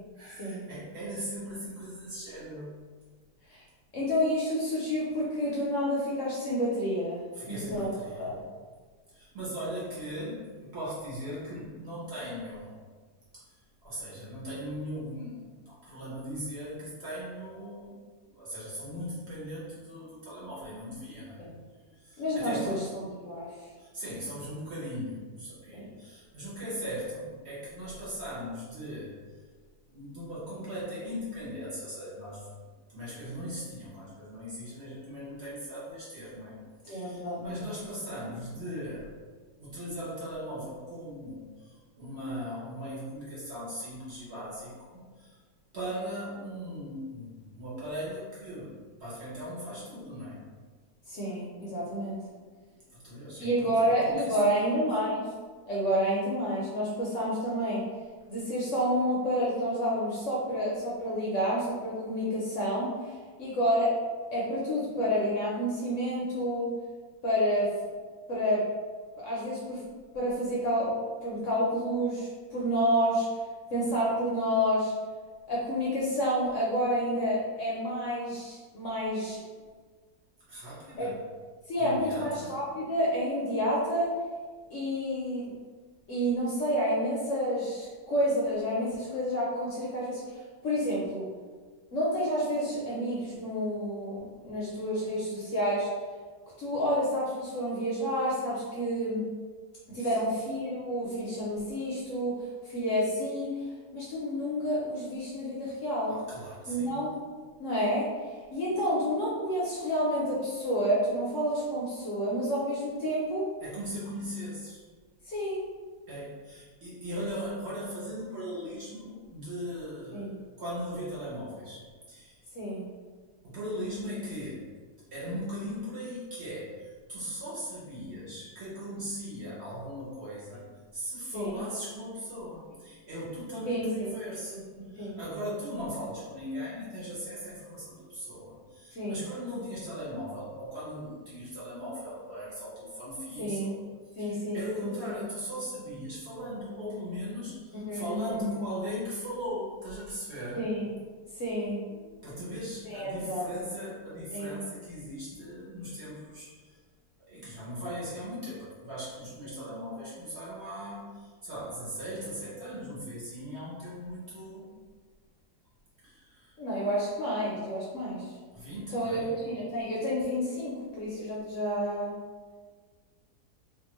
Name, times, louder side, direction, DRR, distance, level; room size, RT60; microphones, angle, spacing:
voice 1, 0.1-2.7 7.3-8.4 9.1-12.8 13.3-13.4 13.8-18.0 18.3-21.4 21.9-22.9 23.8-29.1 29.9-32.5 32.9-36.6 36.9-39.1 39.6-45.4 45.7-50.4 52.9-54.9 80.5-81.2 81.8-82.5 100.0-100.1 106.1-107.0 113.6-114.8 116.1-121.8 122.1-122.4 123.4-124.6 125.1-130.6 130.9-134.6 134.9-143.9 144.2-150.7 152.2-156.8 157.2-164.7 166.0-166.5 168.5-169.3, equal, 50° right, -8 dB, 1.0 m, -39 dB
voice 2, 3.9-7.2 7.5-7.9 8.2-8.4 21.4-21.5 22.2-23.5 25.7-25.9 36.8-37.4 51.1-52.2 53.4-55.3 55.7-57.8 58.3-63.1 63.4-63.9 64.3-66.7 67.2-67.7 68.3-68.6 69.2-69.8 70.1-70.9 71.2-73.3 73.7-74.9 75.5-79.4 81.0-81.1 81.7-84.1 84.7-85.4 86.1-90.2 90.6-91.2 91.9-95.9 96.6-99.2 99.9-102.3 102.6-103.5 103.9-106.1 106.7-107.2 107.6-108.1 108.5-113.4 115.3-115.6 120.1-120.4 122.5-122.8 131.3-131.6 133.7-135.2 138.9-139.2 143.4-143.8 144.2-145.2 147.9-148.5 150.5-150.8 151.4-152.0 152.8-153.4 154.3-154.6 157.4-157.5 166.6-168.3 168.9-172.1, equal, 65° left, -6 dB, 0.8 m, -29 dB
2.7 x 2.4 x 2.9 m, 1.5 s
omnidirectional pair, 1.7 m